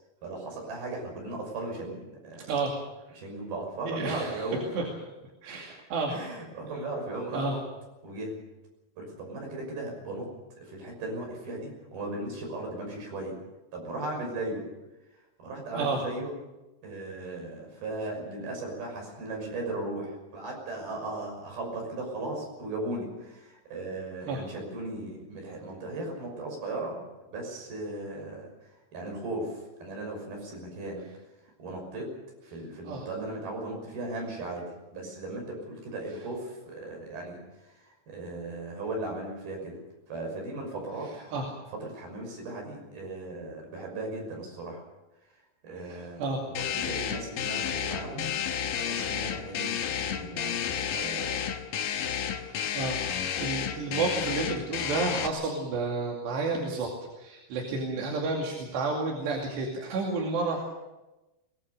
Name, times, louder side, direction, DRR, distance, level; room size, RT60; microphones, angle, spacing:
voice 1, 0.2-2.5 3.2-5.0 6.1-7.6 8.0-8.4 9.0-10.3 10.6-13.3 13.7-14.6 15.4-16.3 16.8-27.0 27.2-31.1 31.6-32.1 32.4-39.8 40.1-41.5 41.8-44.8 45.3-51.5, right 2 dB, 60° right, 1 dB, 8.0 m, -37 dB
voice 2, 2.4-2.7 3.1-3.2 3.9-4.5 4.7-4.8 5.4-6.1 7.3-7.5 15.7-16.0 24.3-24.4 32.9-33.1 41.3-41.5 45.7-46.4 47.4-47.5 52.4-56.9 57.2-60.7, right 3 dB, 80° right, -1 dB, 4.7 m, -31 dB
sound 1, 46.6-55.3, left 8 dB, 65° left, 2.5 m, -31 dB
23.5 x 19.0 x 6.7 m, 1.0 s
omnidirectional pair, 4.8 m